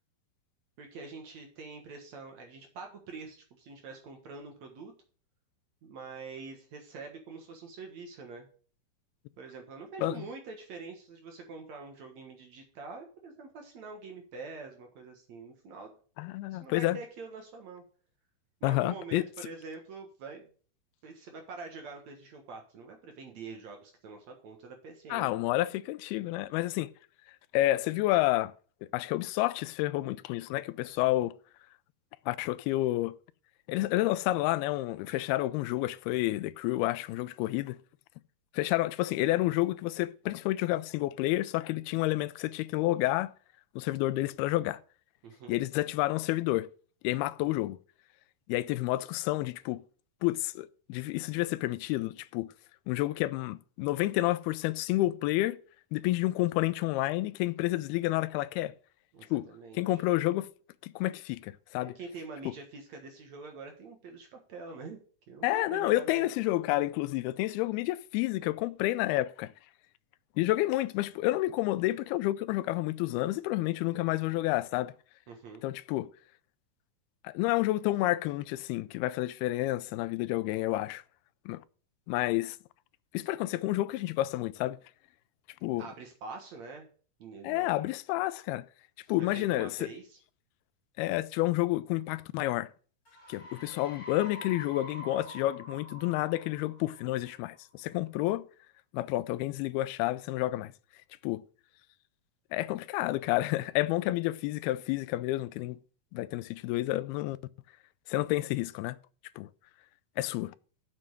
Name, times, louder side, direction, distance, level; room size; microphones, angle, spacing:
voice 1, 0.8-4.9 5.8-8.5 9.4-15.9 16.5-17.8 18.6-20.4 21.0-25.3 45.2-45.6 59.1-60.0 61.8-65.0 65.3-66.3 75.3-75.6 85.8-86.9 87.2-87.9 89.2-90.2, right 4 dB, 55° right, 2.3 m, -45 dB
voice 2, 16.2-17.0 18.6-19.2 25.1-26.9 27.5-28.5 28.9-31.3 32.3-33.1 33.7-37.8 38.5-43.3 43.8-44.8 45.5-46.7 47.0-47.8 48.5-49.8 50.2-52.5 52.9-55.6 55.9-58.7 59.3-59.5 59.7-60.5 60.8-61.9 65.4-69.5 70.4-74.9 75.6-76.1 77.2-81.0 81.5-81.6 82.1-82.6 83.1-84.8 85.6-85.9 87.4-88.6 89.1-89.8 91.0-92.7 93.3-98.5 98.9-100.7 101.2-101.4 102.5-105.8 106.1-107.4 108.1-109.0 109.4-109.5 110.2-110.5, left 17 dB, 90° left, 2.5 m, -30 dB
sound 1, 93.1-97.6, left 1 dB, 25° left, 3.9 m, -47 dB
7.6 x 7.2 x 6.3 m
omnidirectional pair, 4.4 m